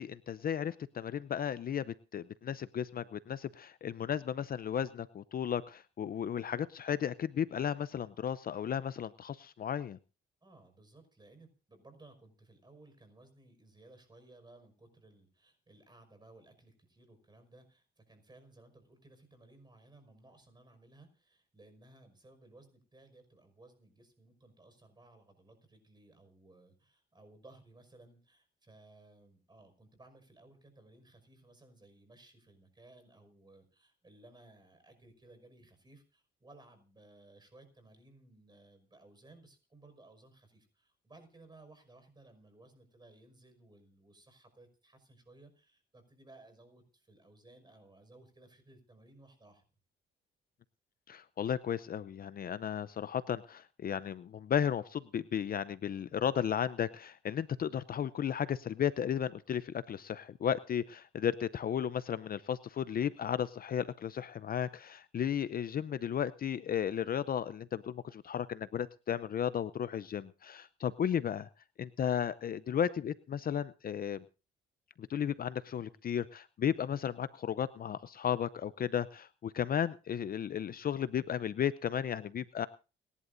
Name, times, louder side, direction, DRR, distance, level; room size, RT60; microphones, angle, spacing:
voice 1, 0.0-10.0 51.1-71.5 71.8-74.2 75.0-82.7, left 9 dB, 50° left, 15 dB, 0.6 m, -34 dB
voice 2, 10.4-49.7, right 2 dB, 20° right, 8 dB, 5.7 m, -59 dB
30.0 x 11.0 x 2.7 m, 0.34 s
cardioid pair, 90°, 20 cm